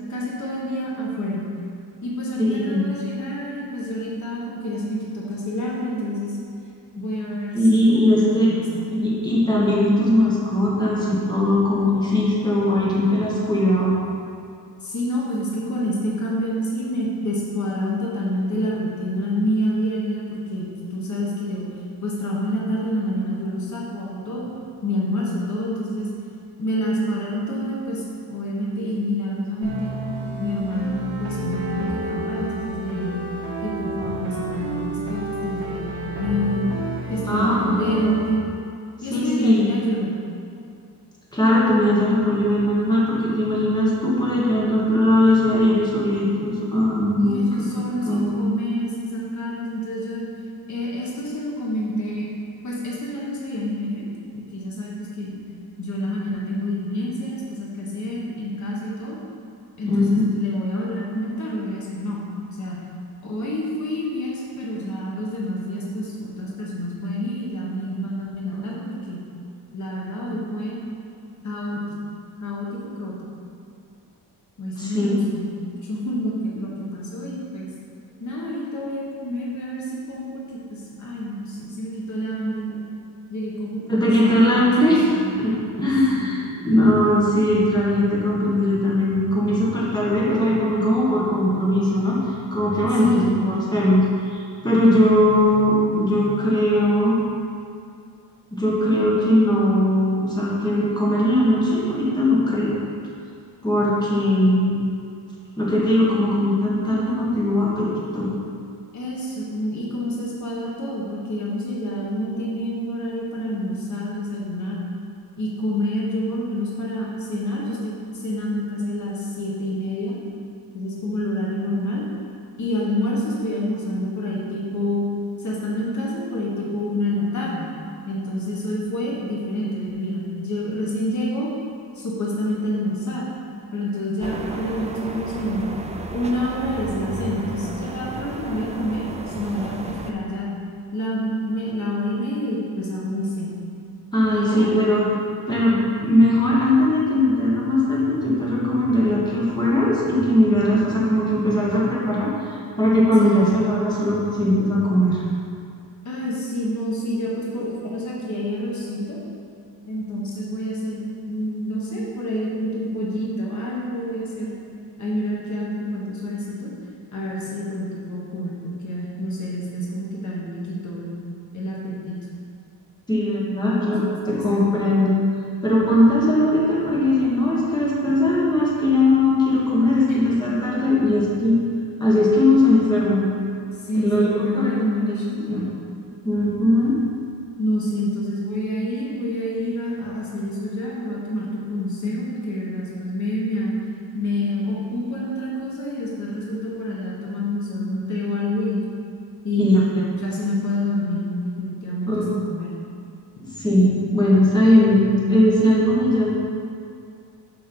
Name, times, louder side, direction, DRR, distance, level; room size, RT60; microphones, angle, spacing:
voice 1, 0.1-1.4 2.0-6.4 7.0-8.8 14.8-21.7 22.0-24.4 24.8-26.1 26.6-28.0 28.3-29.9 30.4-33.3 33.6-36.8 37.1-38.4 39.0-40.1 47.2-50.2 50.7-52.3 52.6-54.1 54.3-55.3 55.8-59.2 59.8-62.2 62.6-62.8 63.2-69.2 69.7-70.8 71.4-71.8 72.4-73.2 74.6-75.5 75.9-77.7 78.2-80.4 80.7-82.8 83.3-85.5 86.1-86.4 93.0-93.5 108.9-114.8 115.4-120.2 120.7-122.0 122.6-125.0 125.4-127.7 128.1-131.5 131.9-133.3 133.7-135.7 136.1-140.5 140.9-143.6 144.3-144.8 153.2-153.4 156.0-159.2 159.8-164.6 165.0-166.7 167.1-171.2 171.5-172.2 173.6-174.8 180.1-180.6 183.8-185.6 187.6-193.7 194.1-198.8 199.4-199.9 200.2-202.7, left 1 dB, 40° left, -4 dB, 1.4 m, -27 dB
voice 2, 2.4-2.9 7.5-8.5 8.9-14.0 37.3-38.1 39.1-39.8 41.3-47.7 48.0-48.4 59.9-60.2 74.8-75.2 83.9-85.0 85.4-92.2 92.5-94.0 94.3-97.2 98.5-102.7 103.6-104.8 105.6-108.3 144.1-145.1 145.5-152.3 152.8-155.2 173.1-175.2 175.6-181.6 182.0-183.3 183.9-184.7 185.1-185.2 185.5-185.6 186.2-187.0 199.6-200.0 202.1-202.3 203.6-206.3, left 1 dB, 10° left, -6 dB, 1.6 m, -19 dB
sound 1, 29.6-38.4, right 2 dB, 55° right, 1.9 m, -30 dB
Traffic noise outside shopping centre, 134.2-140.1, right 2 dB, 15° right, 0.3 m, -33 dB
7.3 x 5.4 x 5.4 m, 2.4 s
wide cardioid pair, 155°, 43 cm